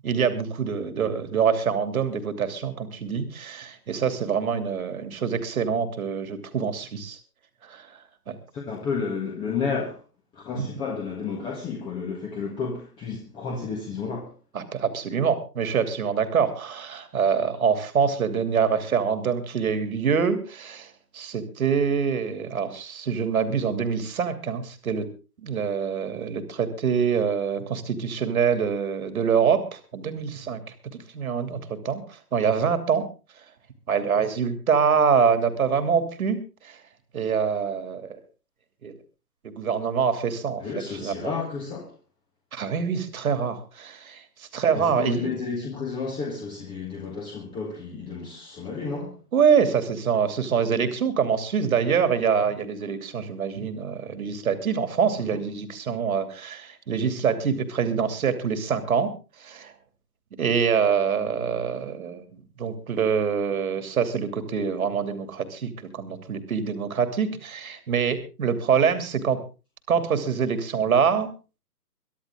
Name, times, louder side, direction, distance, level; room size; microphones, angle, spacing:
voice 1, 0.0-7.2 7.6-8.4 10.6-10.7 14.5-25.1 25.4-30.6 30.9-33.0 33.9-36.4 36.6-36.8 37.1-38.2 38.8-38.9 39.4-40.6 40.9-41.3 42.5-45.3 49.3-59.1 59.4-59.7 60.4-69.4 69.9-71.3, right 6 dB, 60° right, 2.9 m, -25 dB
voice 2, 8.5-10.0 10.3-14.3 40.6-41.9 44.7-49.2 55.2-55.4, left 5 dB, 10° left, 1.5 m, -31 dB
23.5 x 11.5 x 3.7 m
hypercardioid pair, 155°, 48 cm